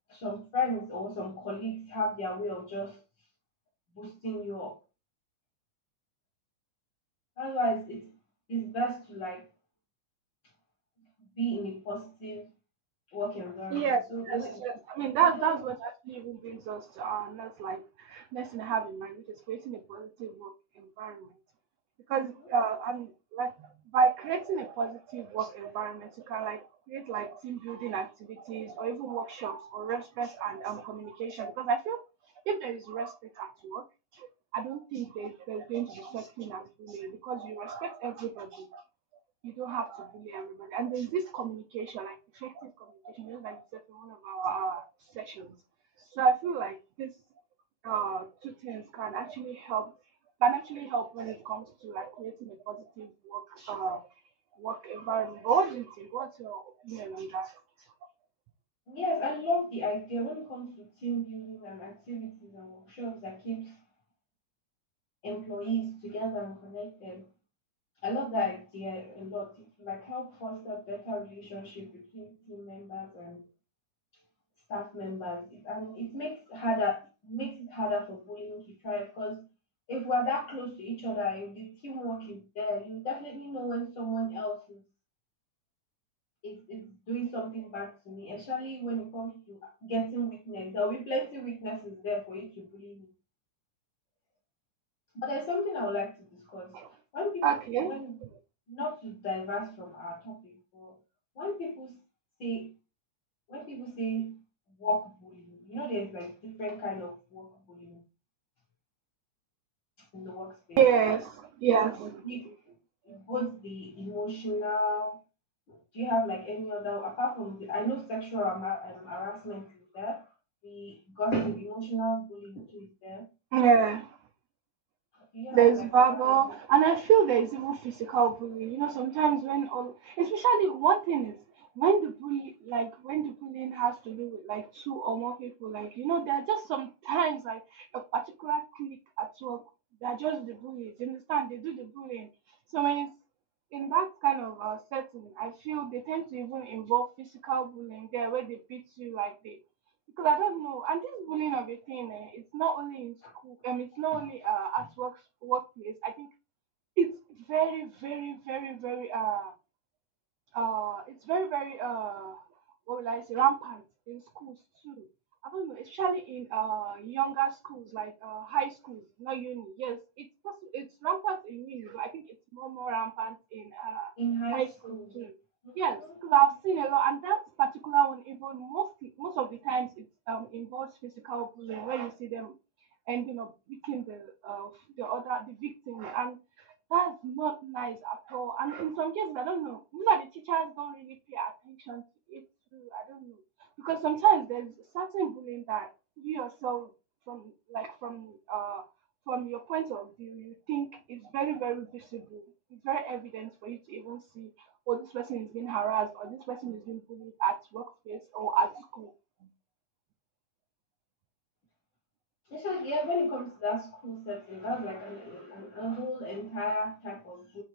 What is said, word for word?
some friends or some colleagues have their way of just boosting you up. That's why it's it's, it's best to like be in a positive work environment. Yes, So yes, when yes. I mean that that's what actually even brings us to our next like next thing I have in mind, which is creating a positive work environment. Because uh, and like by creating a positive work environment, you can like create like team building activities or even workshops or respect and um, communication. Because I feel if there is respect at work, I don't think there, there's going to be such thing as bullying because you respect everybody. You don't have to bully everybody. And there's this communication, like effective communication, just like you said in one of our uh, sessions. So I feel like this uh, two things can actually help can actually help when it comes to like creating a positive work uh, work environment. But what do you think? What's your opinion on that? yes, I love the idea when it comes to team building and activities and workshops that keeps employees together and connected. I love that idea a lot. It will like help foster better relationship between team members and staff members. It, and it makes harder makes it harder for bullying to thrive because if we're that close to each other, if the teamwork is there, you definitely know when someone else is is, is doing something bad to me, especially when it comes to getting weakness. There will be plenty weaknesses there for you to bully me. But there's something I would like to discuss. When people, Okay. when not to diverse from our topic, but when people say when people say work bullying, you know, there's like different kind of work bullying in the workspace. Yes. Yes. The- Both the emotional. Do you have like any other apart from the? I know sexual ama- um, harassment is there. The gossip, emotional bullying too is there. Yeah. Do you have There's like any verbal, other? and I feel there is even physical bullying. You know, sometimes when all, especially one thing is when the bully, like when the bullying has to do with like two or more people. Like you know, there are just sometimes like a particular clique at work. They're just the bullies. You understand? They do the bullying. So when it's in that kind of uh, setting, I feel they tend to even involve physical bullying there, where they beat you like they because I don't know. And this bullying of a thing, eh, it's not only in school. Um, it's not only uh, at work workplace. I think it's very, very, very, very uh uh it's very, very uh what will I say rampant in schools too. I don't know, especially in uh younger schools like uh high schools, not uni. Yes, it's possible. It's rampant in uni, but I think it's more more rampant in uh In high high school school. too. Yes, Mhm. because I've seen a lot, and that particular one, even mostly most of the times, it um involves physical bullying, where you see them ending up beating the uh the other the victim, and that's not nice at all. And in some cases, I don't know, maybe that the teachers don't really pay attention to it too. I don't know because sometimes there's certain bullying that you yourself from like from uh from your point of view you think is very very visible. It's very evident for you to even see, oh, this person is being harassed or this person is being bullied at workspace or at school. Especially yeah, when it comes to that school setting, that's like an, an, a whole entire type of bullying.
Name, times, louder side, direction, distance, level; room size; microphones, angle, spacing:
voice 1, 0.1-3.0 3.9-4.8 7.4-8.1 8.5-9.4 11.4-12.4 13.1-14.6 15.3-15.6 58.9-63.8 65.2-67.2 68.0-73.4 74.7-79.4 79.9-84.8 86.4-93.1 95.2-96.8 97.1-97.6 97.8-98.2 98.7-100.9 101.4-102.0 102.4-102.7 103.5-104.4 104.8-108.0 110.0-110.8 111.1-111.2 112.2-112.5 113.1-115.2 115.7-120.2 120.6-123.3 125.3-126.2 153.2-153.3 154.1-154.2 174.2-174.6 174.9-175.2 175.6-176.1 212.5-217.6, equal, 55° left, 1.3 m, -34 dB
voice 2, 13.7-21.3 22.1-23.7 23.9-32.0 32.5-33.8 34.1-34.3 34.5-38.8 39.4-42.2 42.4-43.6 43.9-44.8 45.1-45.5 46.1-47.1 47.8-49.9 50.4-54.0 54.6-57.5 96.7-96.9 97.4-97.9 110.8-111.3 111.6-112.2 113.1-113.2 123.5-124.2 125.5-139.6 140.0-142.3 142.7-143.1 143.7-149.6 150.2-153.1 153.4-156.3 157.0-157.1 157.5-159.5 160.5-162.4 162.9-164.5 164.8-165.0 165.4-172.2 172.5-174.1 174.5-175.3 175.8-182.5 183.1-183.5 183.8-184.7 185.0-186.4 186.9-192.0 192.3-192.4 192.7-193.3 193.8-195.9 196.2-196.9 197.3-198.9 199.3-202.4 202.8-204.5 204.9-209.1, right 8 dB, 80° right, 1.4 m, -31 dB
8.8 x 3.3 x 3.3 m
omnidirectional pair, 3.5 m